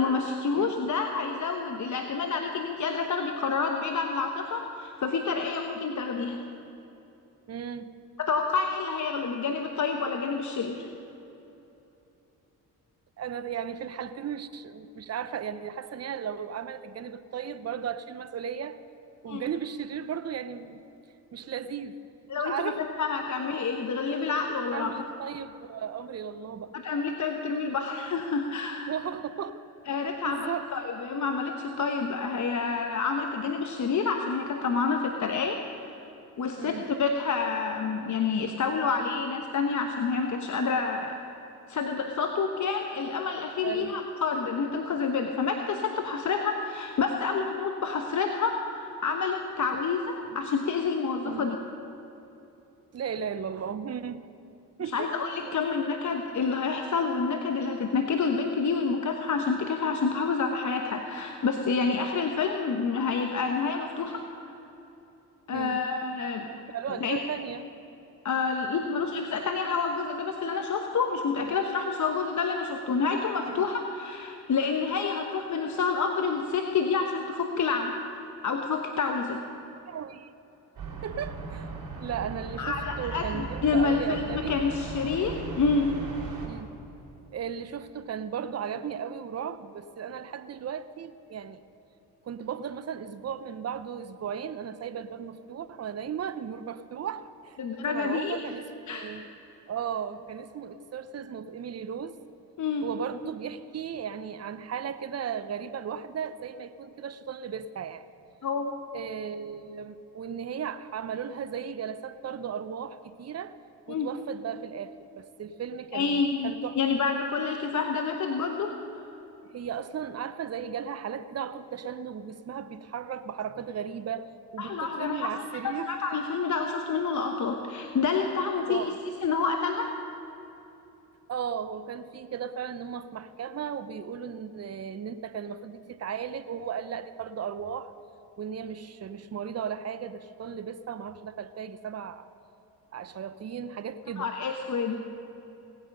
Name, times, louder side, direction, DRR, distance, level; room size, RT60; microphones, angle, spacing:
voice 1, 0.0-6.4 8.2-10.9 19.3-19.4 22.3-22.7 23.0-25.0 26.7-28.9 29.9-35.9 36.4-41.2 41.7-51.6 54.9-64.2 65.5-66.5 67.0-67.2 68.2-79.4 82.6-86.0 97.6-98.4 98.9-99.1 102.6-102.9 108.4-108.7 113.9-114.1 115.9-118.7 124.6-125.6 125.9-128.8 129.2-129.9 144.2-145.0, left 5 dB, 45° left, 4 dB, 1.0 m, -28 dB
voice 2, 7.5-7.9 13.2-18.8 19.2-20.9 21.3-22.0 22.3-22.9 24.7-26.7 28.9-29.6 30.2-30.7 36.6-36.9 43.6-43.9 50.2-50.4 51.2-51.5 52.9-54.2 54.8-55.1 55.5-55.6 65.5-65.8 66.5-67.7 71.4-71.5 73.5-73.7 79.8-80.3 81.0-81.7 82.0-84.6 86.4-86.7 87.3-91.6 92.2-97.6 97.9-99.3 99.7-102.1 102.8-108.1 108.9-113.6 113.9-116.8 119.5-125.9 128.7-128.9 131.3-137.9 138.4-142.3 142.9-144.3, right 8 dB, 40° right, 13 dB, 0.7 m, -36 dB
sound 1, 80.8-86.5, right 4 dB, 55° right, 3.6 m, -38 dB
18.0 x 9.0 x 5.5 m, 3.0 s
supercardioid pair, 55°, 41 cm